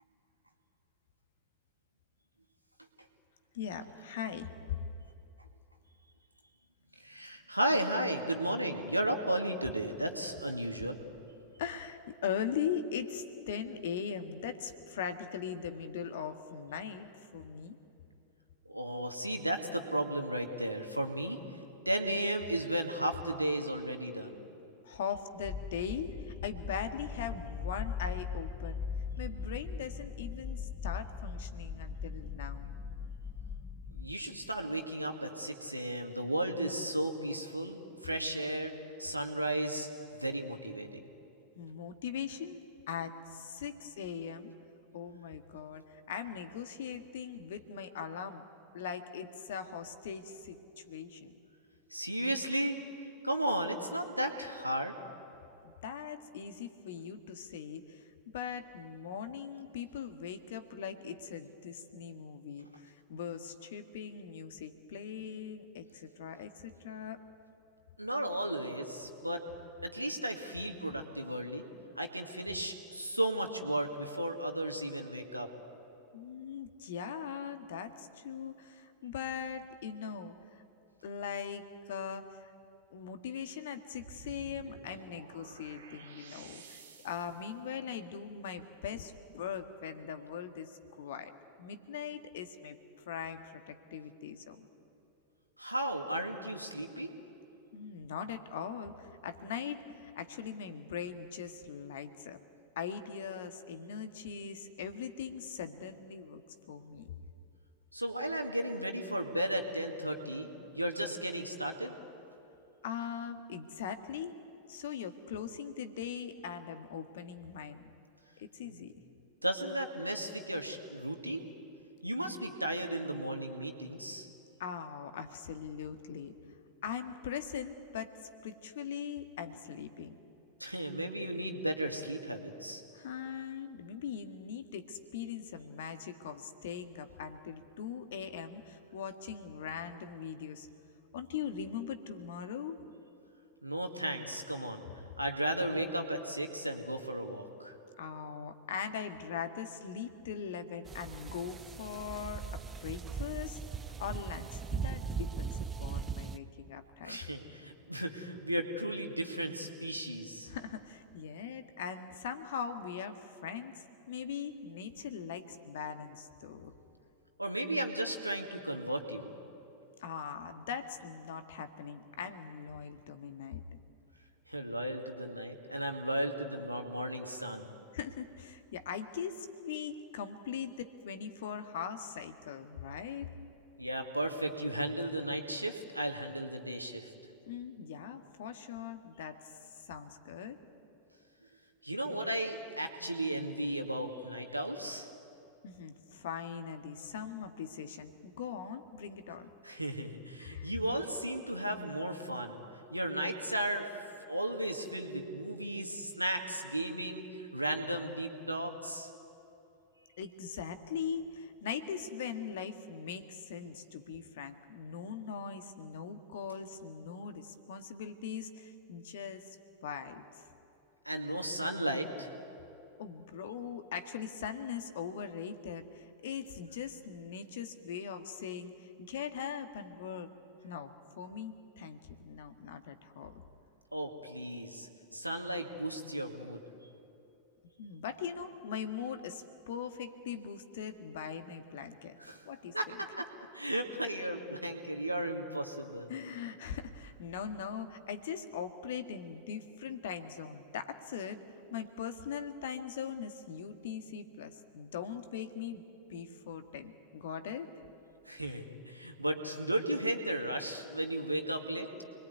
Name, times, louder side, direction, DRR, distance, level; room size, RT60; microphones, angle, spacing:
voice 1, 3.5-4.9 10.8-10.9 11.6-17.1 17.3-17.8 24.8-28.8 29.2-32.7 41.6-42.6 42.9-44.5 44.9-48.4 48.7-51.3 55.6-58.0 58.3-67.2 76.1-80.6 81.0-82.5 82.9-90.7 91.0-91.3 91.6-92.8 93.1-94.7 97.7-102.4 102.8-106.4 106.7-107.1 112.8-114.3 114.7-117.8 118.4-118.9 124.6-126.3 126.8-128.1 128.4-130.2 132.9-140.7 141.1-142.8 148.0-153.6 154.0-157.2 160.5-163.7 164.1-166.7 170.0-173.6 177.9-183.3 187.5-189.4 189.8-190.6 195.6-199.5 200.4-200.7 210.2-219.6 219.8-220.2 223.0-230.3 230.6-233.4 237.8-242.2 242.5-243.0 246.1-251.4 251.7-255.8 256.1-257.7 258.4-258.6, left 7 dB, 60° left, 9 dB, 1.8 m, -40 dB
voice 2, 7.0-11.0 18.7-21.4 21.9-24.4 33.9-39.9 40.2-41.1 51.9-52.8 53.2-54.9 68.0-69.4 69.8-71.6 72.0-75.5 95.6-97.1 107.9-110.5 110.7-111.9 118.7-118.8 119.4-121.5 122.0-124.3 130.6-132.8 143.6-144.8 145.2-147.7 157.0-160.5 167.4-169.3 174.5-177.7 183.8-187.1 191.8-195.1 199.6-202.6 202.9-203.9 204.3-209.1 221.1-222.3 233.9-236.6 242.2-242.4 242.7-243.3 243.5-246.1 256.2-256.3 258.3-261.9, right 1 dB, 85° right, 4 dB, 2.2 m, -34 dB
sound 1, 25.4-34.1, left 6 dB, 25° left, 1.1 m, -39 dB
sound 2, 84.0-87.5, right 5 dB, 65° right, 2.8 m, -52 dB
sound 3, 150.8-156.4, right 5 dB, 20° right, 0.8 m, -39 dB
28.5 x 22.0 x 9.6 m, 2.8 s
figure-of-eight pair, 90°, 0 cm